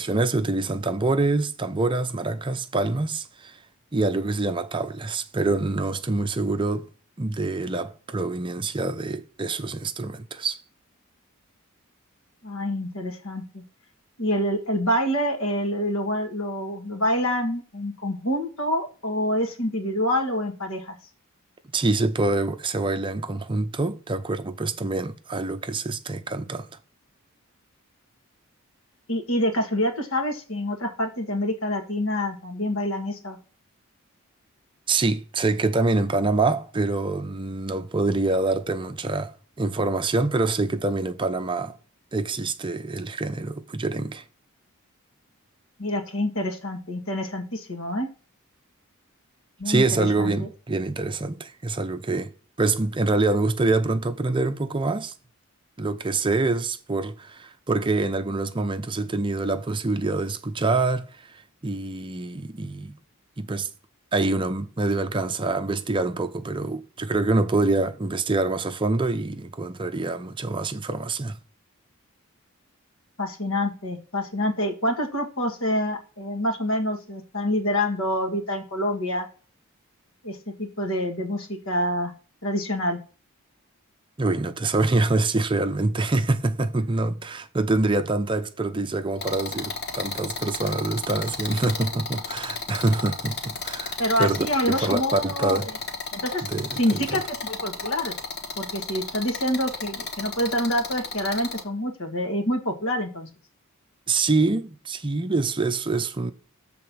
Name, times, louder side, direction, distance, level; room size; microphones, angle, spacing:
voice 1, 0.0-3.6 3.9-6.9 7.2-10.6 21.7-26.7 34.9-41.8 42.1-44.2 49.7-52.3 52.6-55.1 55.8-62.9 63.4-63.7 64.1-71.4 84.2-95.7 96.5-97.2 104.1-106.3, right 3 dB, 20° right, 0.6 m, -25 dB
voice 2, 12.4-13.6 14.2-21.0 29.1-33.4 45.8-48.1 49.6-50.5 73.2-79.3 80.2-82.1 82.4-83.0 94.0-95.7 96.1-96.4 96.8-98.1 98.6-103.3, equal, 65° left, 2.0 m, -27 dB
sound 1, 89.2-101.6, left 4 dB, 50° left, 1.4 m, -33 dB
7.6 x 3.8 x 6.1 m
head